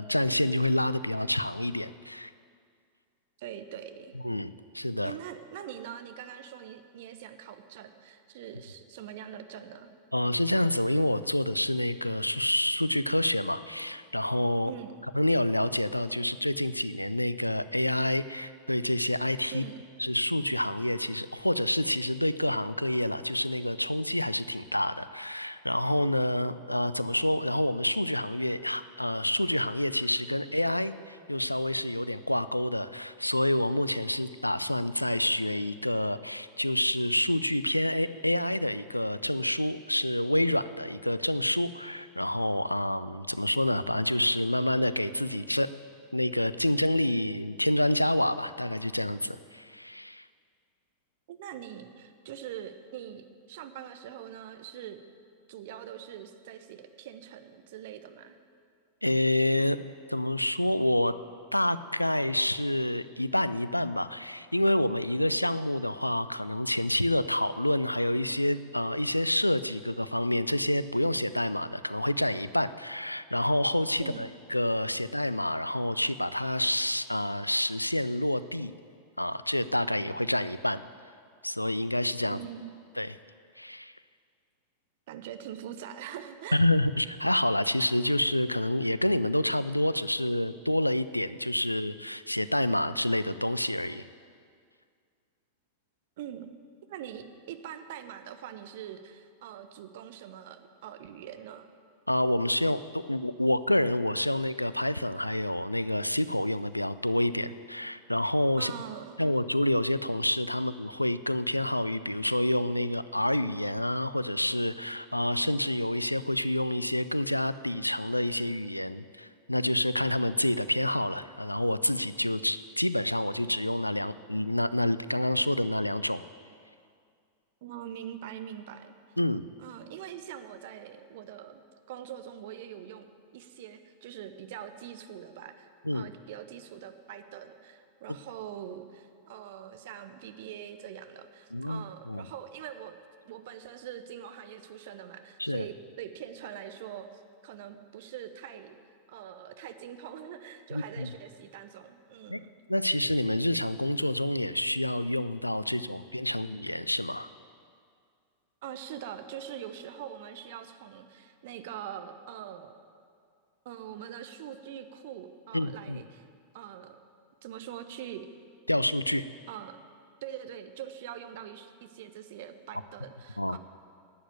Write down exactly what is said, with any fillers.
战线就会拉得比较长一点。对对。嗯，是的。哎，那那你呢？你刚刚说你你也想考证，是什么样的证呢？呃，是这样子，因为我做的是那个数数据科学嘛，然后嗯可能你有了解到，就是最近几年那个 A I 对这些 I T 嗯是数据行业，其实或者是其实对各行各业的，就是那个冲击还是挺大的。然后呢，呃，怎么说？然后我们数据行业，它呃，数据行业其实跟 A I 又稍微是有点挂钩的，所以我目前是打算再学一个就是数据偏 A I 的一个证书，是微软的一个证书。然后啊、呃怎么说呢？反正就是慢慢的给自己争那个竞争力添砖加瓦吧，大概就这样子。那你就是你上班的时候呢，是主要都是在写编程之类的吗？诶，怎么说？我大概是一半一半吧，因为我们一个项目的话，可能前期的讨论还有一些呃一些设计各个方面，这些不用写代码，可能会占一半。然后后期的嗯一个写代码，然后去把它实呃实现落地啊，这大概也会占一半，所以应该是这样子。嗯，对。感觉挺复杂的。还好了，其实就是可能也跟你们都差不多，只是多了一点就是写代码之类的东西而已。嗯，那你一般代码的话，你是呃主攻什么呃语言呢？呃，我是用我我个人我是用那个 Python 还有那个 S Q L 用的比较多一点。然后像嗯像我组里有些同事，他们会更偏好于比如说用那个 R 语言啊，或者是啊、呃甚至有一些会去用一些更加底层的一些语言，那就是看他们自己的偏好的。然后我自己就只基本上我就只用那两，嗯，那那你刚刚说的那两种。我明白明白。嗯嗯，因为像我在我的工作中，我也有用一些就是比较基础的吧，呃，比较嗯基础的 Python，然后呃，像 V B A 这样的，嗯，然后因为我我本身是金融行业出身的嘛，所以是。对编程来说可能不是太呃太精通，就还在学习当中。嗯。那其实你们日常工作中也需要用到这种编程语言是吗？嗯，是的，就是有时候我们需要从那个呃呃我们的数据库呃来嗯，呃怎么说去调数据。呃对对对，就需要用到一一些这些 Python。哦哦，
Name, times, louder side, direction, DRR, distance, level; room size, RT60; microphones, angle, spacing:
voice 1, 0.0-2.3 4.2-4.5 4.7-5.1 10.1-14.7 15.1-19.6 20.0-45.7 46.1-50.2 59.0-59.8 60.1-61.2 61.5-78.7 79.2-80.8 81.4-82.4 83.0-83.2 83.6-83.9 86.5-94.1 102.1-108.7 109.2-126.2 129.2-129.4 135.8-136.1 141.5-142.3 145.4-145.7 150.7-151.1 152.3-152.4 152.7-157.3 165.5-166.0 168.7-169.2 173.4-173.6, left 1 dB, 85° left, 15 dB, 0.3 m, -28 dB
voice 2, 3.4-4.1 5.0-9.9 14.7-14.9 19.5-19.9 51.3-55.0 55.5-58.4 74.0-74.3 82.3-82.7 85.1-86.6 96.2-96.5 96.9-101.7 108.6-109.2 127.6-128.9 129.6-131.6 131.9-133.1 133.3-143.0 143.2-147.1 147.4-148.8 149.1-152.5 158.6-162.7 163.6-166.2 166.5-167.0 167.4-168.3 169.5-169.8 170.2-173.6, right 10 dB, 55° right, 9 dB, 0.8 m, -43 dB
11.0 x 8.5 x 8.4 m, 2.2 s
figure-of-eight pair, 90°, 0 cm